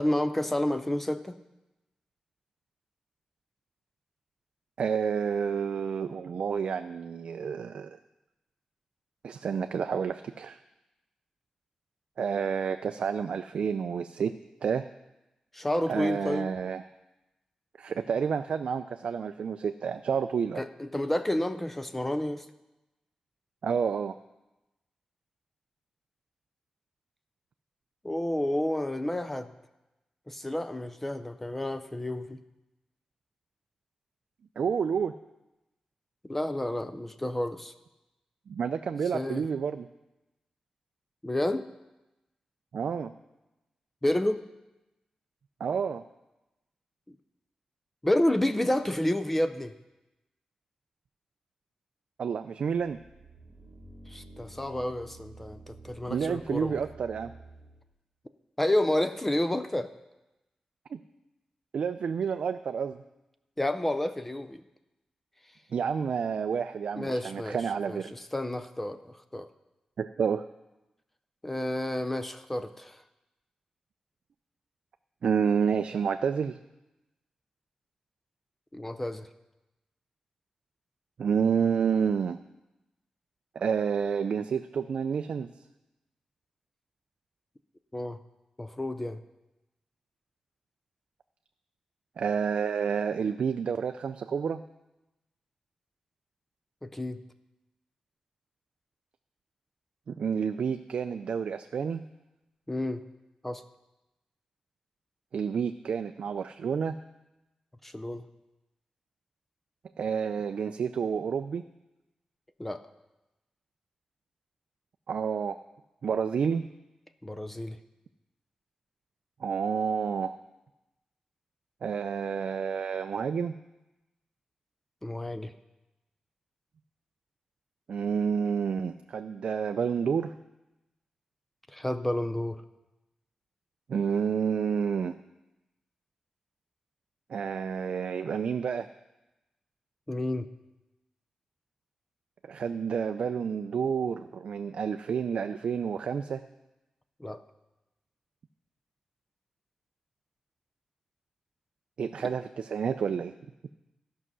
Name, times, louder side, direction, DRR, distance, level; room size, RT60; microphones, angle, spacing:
voice 1, 0.0-1.4 15.5-16.5 20.6-22.4 28.0-29.5 30.3-32.4 36.3-37.7 39.1-39.4 41.2-41.7 44.0-44.4 48.0-49.7 54.1-56.8 58.6-59.9 63.6-64.6 67.0-67.6 67.9-69.5 71.4-73.0 78.7-79.3 87.9-88.2 88.6-89.2 96.8-97.2 102.7-103.0 103.4-103.6 107.8-108.2 112.6-112.8 117.2-117.8 125.0-125.5 131.7-132.6 140.1-140.5 147.2-147.4, left 1 dB, 10° left, 10 dB, 0.4 m, -30 dB
voice 2, 4.8-8.0 9.2-10.6 12.2-14.3 14.6-14.9 15.9-16.8 17.8-20.6 23.6-24.2 34.6-35.1 38.5-39.9 42.7-43.1 45.6-46.0 52.2-53.0 56.1-57.3 60.9-61.0 61.7-63.0 65.7-68.1 70.0-70.4 75.2-76.6 81.2-82.4 83.6-85.5 92.2-94.6 100.1-102.0 105.3-107.0 110.0-111.6 115.1-115.6 116.0-116.7 119.4-120.3 121.8-123.5 127.9-130.3 133.9-135.2 137.3-138.9 142.5-146.4 152.0-153.3, right 6 dB, 65° right, 8 dB, 0.3 m, -29 dB
sound 1, 52.8-57.8, right 2 dB, 30° right, 1.5 m, -50 dB
13.5 x 5.6 x 6.1 m, 0.99 s
wide cardioid pair, 165°, 2 cm